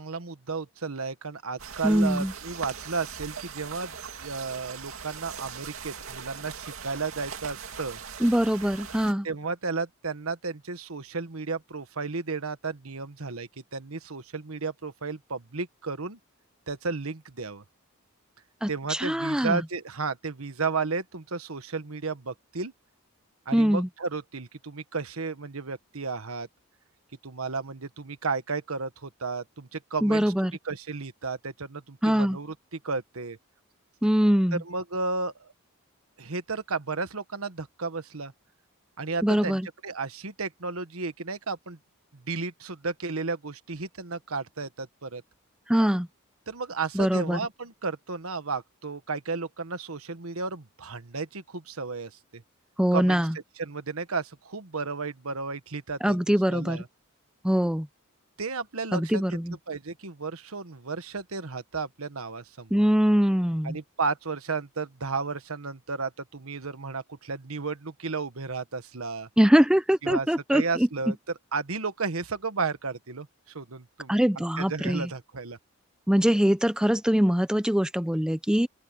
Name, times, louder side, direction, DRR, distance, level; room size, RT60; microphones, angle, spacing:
voice 1, 0.0-4.0 4.2-8.0 9.2-16.2 16.7-17.6 18.7-22.7 23.5-26.5 27.2-30.3 30.6-32.5 32.8-33.4 34.6-35.5 36.2-38.3 39.0-41.8 42.1-45.2 46.5-52.4 52.9-53.2 53.6-56.2 56.5-56.9 58.4-59.2 59.5-62.8 63.6-69.3 70.0-70.3 70.5-71.2 71.5-74.1 74.6-75.6, right 4 dB, 85° right, 1.4 m, -33 dB
sound 1, 1.6-9.1, right 6 dB, 70° right, 2.6 m, -40 dB
voice 2, 1.8-2.3 8.2-9.3 18.6-19.6 23.5-23.9 30.0-30.5 32.0-32.4 34.0-34.6 39.2-39.7 45.7-46.1 46.9-47.4 52.8-53.3 56.0-56.8 57.4-57.9 58.9-59.6 62.7-63.8 69.4-70.9 74.1-75.1 76.1-78.7, equal, 5° right, 0.6 m, -23 dB
open air
head